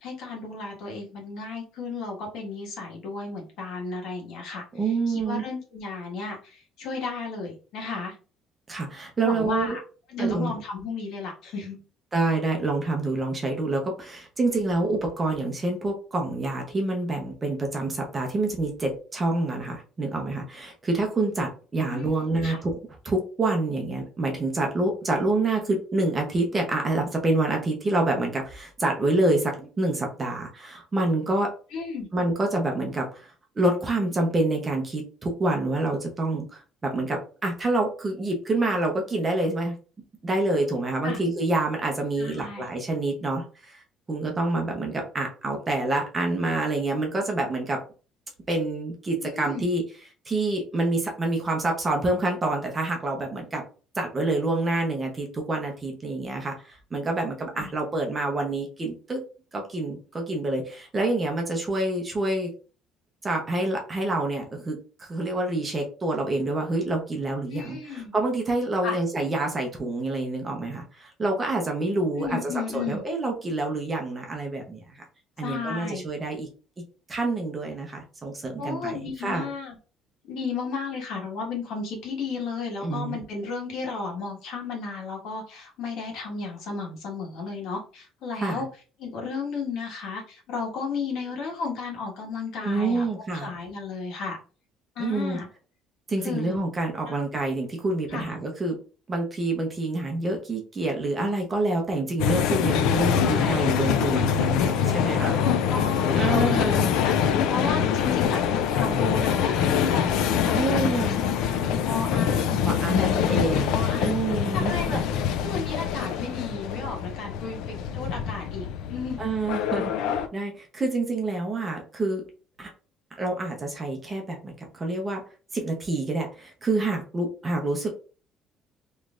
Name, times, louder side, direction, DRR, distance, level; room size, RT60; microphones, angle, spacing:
voice 1, 0.0-4.6 5.1-8.1 9.2-9.8 10.1-11.8 21.9-22.6 31.7-32.1 41.0-41.2 42.2-42.7 49.2-49.7 57.5-57.7 67.5-68.1 68.8-69.0 72.2-73.0 75.4-76.0 78.6-79.8 80.2-88.7 89.0-93.1 93.3-94.4 94.9-95.5 96.2-96.6 97.1-97.2 98.1-98.3 103.1-103.6 105.4-110.6 111.0-114.1 114.5-119.2, left 4 dB, 60° left, -1 dB, 1.6 m, -34 dB
voice 2, 4.7-5.4 8.7-9.8 10.2-10.5 12.1-31.5 32.1-39.7 40.2-43.8 44.1-47.8 48.5-49.8 50.3-53.6 53.9-59.2 59.5-62.5 63.2-72.4 72.7-75.0 75.4-76.5 76.8-76.9 77.1-79.5 82.8-83.2 88.4-88.6 92.6-93.5 95.0-95.4 96.1-98.8 99.1-105.4 106.1-106.9 110.5-111.2 112.6-115.0 119.2-122.2 122.6-122.7 123.2-125.2 125.5-127.9, right 2 dB, 20° right, 2 dB, 0.8 m, -27 dB
sound 1, 102.2-120.3, left 8 dB, 80° left, 0.4 m, -24 dB
3.9 x 3.1 x 2.5 m, 0.36 s
cardioid pair, 175°, 0 cm